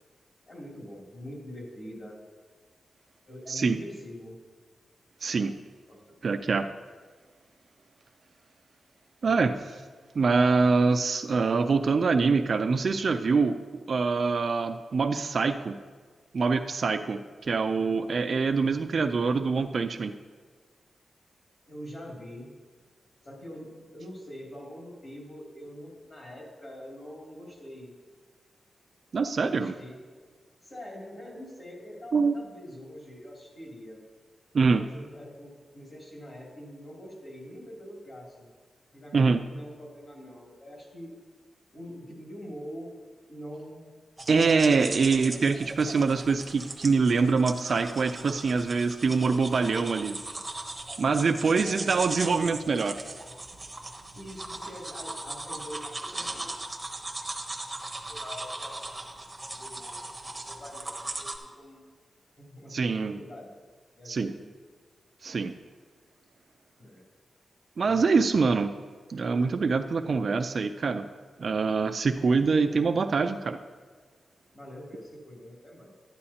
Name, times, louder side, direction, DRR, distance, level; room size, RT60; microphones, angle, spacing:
voice 1, 0.5-2.2 3.3-4.4 5.9-6.0 21.7-22.5 23.2-27.9 29.5-30.0 30.6-34.0 34.7-38.5 38.9-41.1 41.7-42.9 43.3-43.9 51.4-52.0 54.1-56.6 58.1-59.2 59.6-61.8 62.4-63.6 64.0-64.5 66.8-67.0 74.5-75.9, equal, 35° left, -3 dB, 2.7 m, -44 dB
voice 2, 3.5-3.8 5.2-5.5 6.2-6.7 9.2-9.8 10.1-13.6 13.9-15.8 16.3-17.2 17.5-20.1 29.1-29.7 32.1-32.4 34.5-34.8 39.1-39.4 44.3-50.2 51.0-53.0 62.7-63.2 64.1-64.3 65.2-65.5 67.8-68.7 69.1-71.1 71.4-73.6, right 4 dB, 50° right, 7 dB, 0.4 m, -24 dB
sound 1, 44.2-61.4, right 2 dB, 15° right, 0.8 m, -38 dB
12.0 x 9.8 x 2.8 m, 1.5 s
wide cardioid pair, 145°, 0 cm